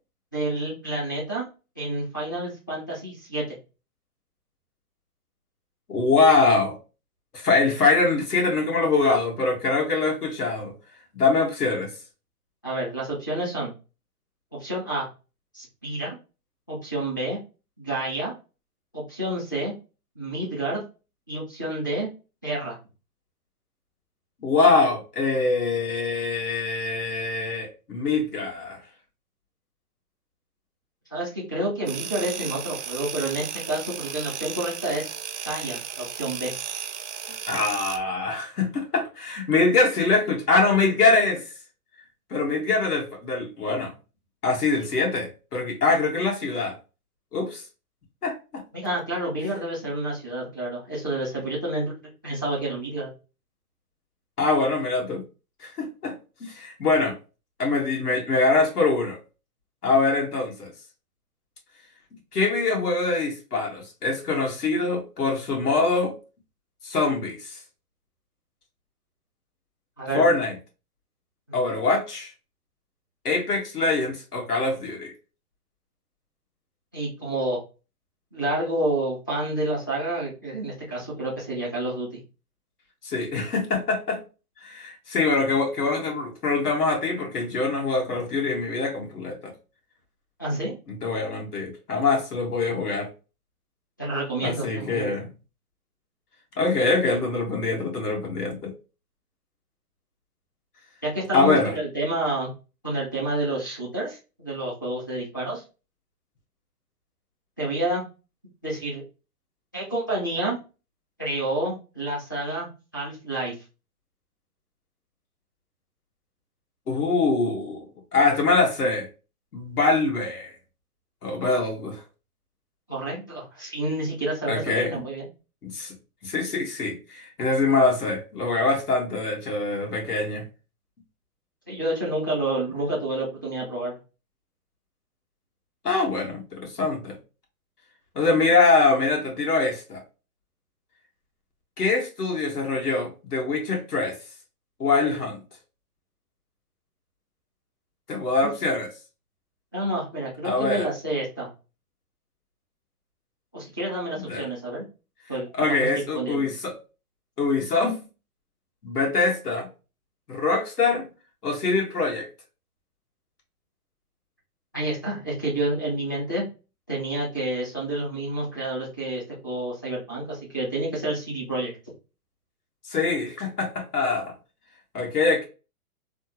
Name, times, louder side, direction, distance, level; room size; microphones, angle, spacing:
voice 1, 0.3-1.5 1.8-3.6 12.6-13.7 14.5-15.1 15.5-16.2 16.7-17.4 17.8-18.3 18.9-19.7 20.2-20.8 21.3-22.1 22.4-22.8 31.1-35.1 35.5-36.5 48.7-51.9 52.2-53.1 70.0-70.2 71.5-71.6 76.9-77.6 78.3-82.2 90.4-90.8 94.0-95.1 101.0-102.5 102.8-105.6 107.6-108.0 108.6-109.0 109.7-110.6 111.2-113.5 122.9-125.3 131.7-133.9 148.4-148.5 149.7-151.5 153.5-154.8 155.3-155.9 156.1-156.4 164.7-166.5 166.9-171.7, right 1 dB, 15° left, 0.4 m, -29 dB
voice 2, 5.9-6.8 7.3-10.7 11.1-11.9 24.4-28.8 37.5-41.4 42.3-43.9 44.4-46.7 47.3-47.6 48.2-48.6 54.4-55.2 55.6-56.1 56.4-57.1 57.6-59.2 59.8-60.7 62.3-66.1 66.8-67.6 70.1-70.5 71.5-72.3 73.2-75.1 83.0-84.2 84.6-89.5 91.0-93.1 94.4-95.3 96.6-98.7 101.3-101.7 116.9-117.8 118.1-119.1 119.5-120.5 121.2-122.0 124.5-124.9 125.6-125.9 126.2-130.5 135.8-137.2 138.1-140.0 141.8-144.2 144.8-145.4 148.1-148.9 150.4-150.9 154.3-154.4 155.6-156.7 157.4-158.0 158.8-159.7 160.3-161.1 161.4-162.3 172.9-174.3 174.9-175.5, left 3 dB, 85° left, 1.7 m, -23 dB
sound 1, 31.9-38.0, right 8 dB, 50° right, 0.5 m, -35 dB
3.4 x 2.3 x 2.8 m
hypercardioid pair, 155°, 45 cm